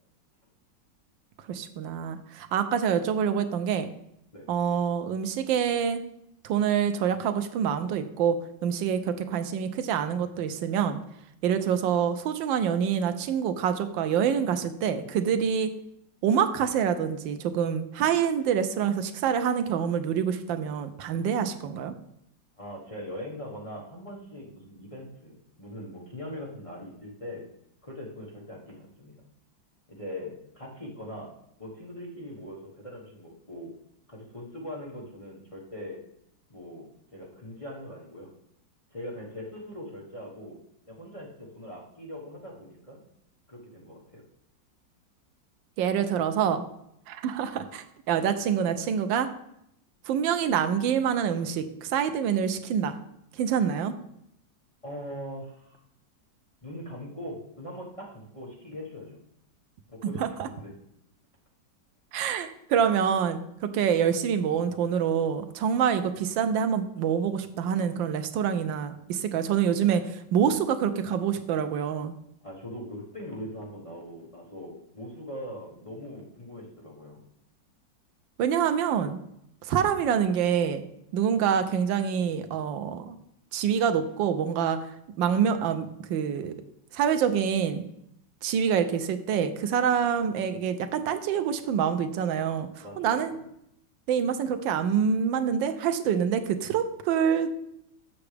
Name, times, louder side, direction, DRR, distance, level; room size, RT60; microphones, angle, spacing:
voice 1, 1.5-3.9 4.5-6.0 6.4-11.0 11.4-15.7 16.2-21.9 45.8-46.6 47.1-49.3 50.1-53.0 53.3-53.9 60.2-60.5 62.1-72.1 78.4-79.2 79.6-80.8 81.1-83.2 83.5-86.5 86.9-87.8 88.4-93.4 94.1-97.6, right 8 dB, 85° right, 9 dB, 1.3 m, -26 dB
voice 2, 22.6-27.5 27.8-29.2 29.9-31.3 31.6-33.7 34.1-36.0 36.5-38.3 38.9-40.6 40.9-43.0 43.5-44.2 54.8-55.8 56.6-59.2 59.9-60.7 72.4-77.2 92.8-93.2, equal, 20° left, -4 dB, 1.2 m, -41 dB
7.0 x 7.0 x 3.3 m, 0.76 s
omnidirectional pair, 2.0 m